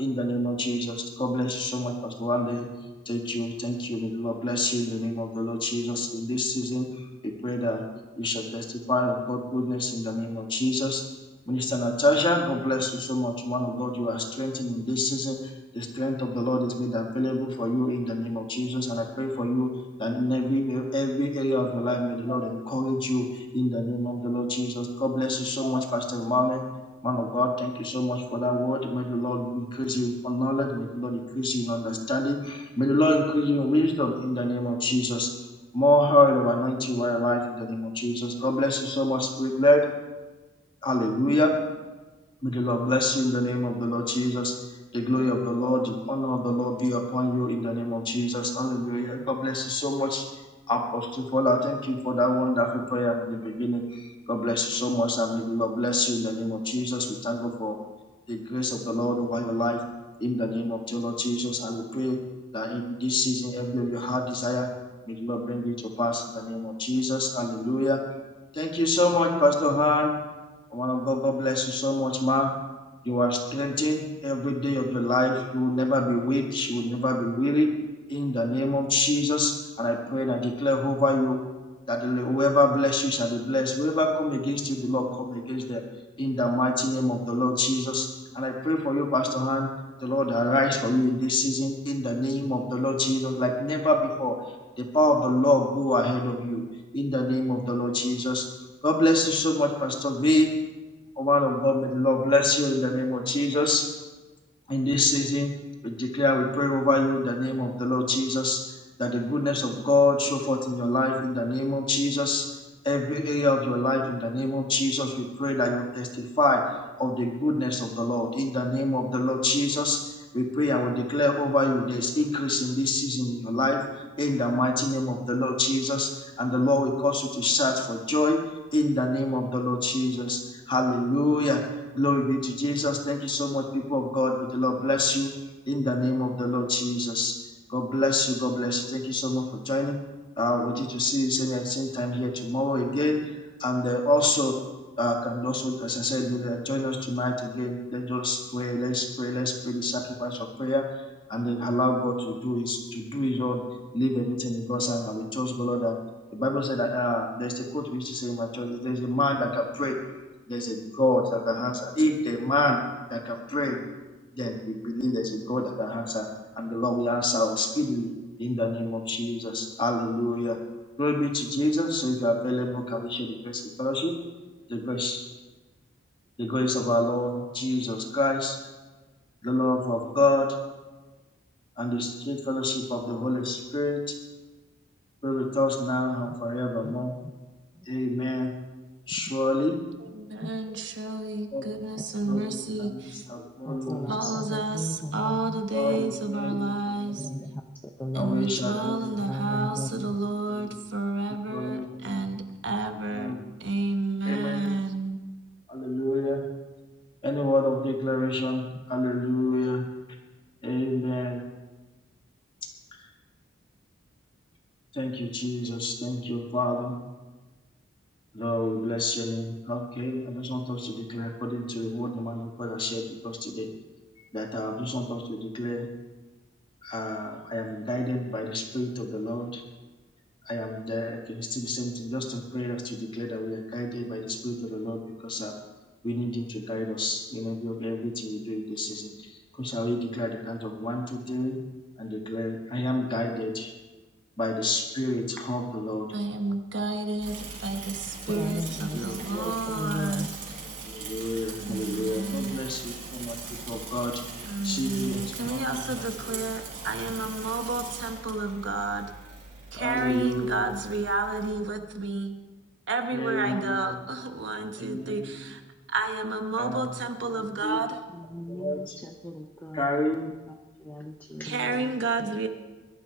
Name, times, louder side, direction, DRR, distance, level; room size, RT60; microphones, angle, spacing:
voice 1, 0.0-2.7 3.1-7.8 8.2-11.0 11.5-19.7 20.0-26.7 27.0-35.3 35.7-39.9 40.8-41.6 42.4-44.5 44.9-50.3 50.7-57.8 58.3-59.8 60.2-62.2 62.5-64.7 65.1-68.0 68.5-70.1 70.7-72.5 73.0-77.7 78.1-81.4 81.9-85.8 86.2-88.1 88.3-89.7 90.0-94.4 94.8-96.6 96.9-98.5 98.8-100.5 101.2-103.8 104.7-105.5 105.8-108.6 109.0-112.5 112.8-116.7 117.0-120.0 120.3-128.4 128.7-135.3 135.7-137.3 137.7-140.0 140.4-144.6 145.0-151.0 151.3-153.6 153.9-156.0 156.3-160.0 160.5-162.8 163.1-163.8 164.3-166.3 166.6-168.1 168.4-170.6 171.0-174.2 174.7-175.2 176.4-178.6 179.4-180.6 181.8-184.2 185.2-187.2 187.9-188.6 189.1-189.8 191.5-191.6 192.3-194.1 195.7-197.6 198.1-199.2 199.9-200.1 200.5-200.8 201.5-202.4 203.1-203.5 204.2-204.8 205.7-206.5 207.2-209.9 210.6-211.4 214.9-217.0 218.3-223.7 224.3-225.9 226.8-229.6 230.5-235.6 236.0-241.6 242.0-243.7 244.4-246.1 248.2-248.4 248.9-249.9 250.9-254.2 254.6-255.9 256.2-256.3 259.8-260.7 263.1-263.8 264.8-265.4 266.6-266.9 267.3-267.8 268.5-269.0 269.7-270.3, left 1 dB, 25° left, 2 dB, 1.8 m, -27 dB
voice 2, 190.0-193.3 194.1-197.3 198.1-203.3 203.6-205.2 246.1-250.3 251.6-252.8 254.4-259.1 259.7-262.3 262.9-265.6 265.9-268.0 271.4-272.5, right 3 dB, 65° right, 6 dB, 1.3 m, -30 dB
voice 3, 193.7-195.4 197.2-197.5 198.0-198.3 199.3-199.9 248.4-249.0 249.3-249.5 249.8-250.3 268.3-268.9 269.2-269.8 270.8-271.7, left 1 dB, 10° left, 3 dB, 0.7 m, -34 dB
Bicycle / Mechanisms, 247.2-261.5, right 4 dB, 45° right, 5.8 m, -40 dB
21.5 x 12.0 x 4.7 m, 1.2 s
head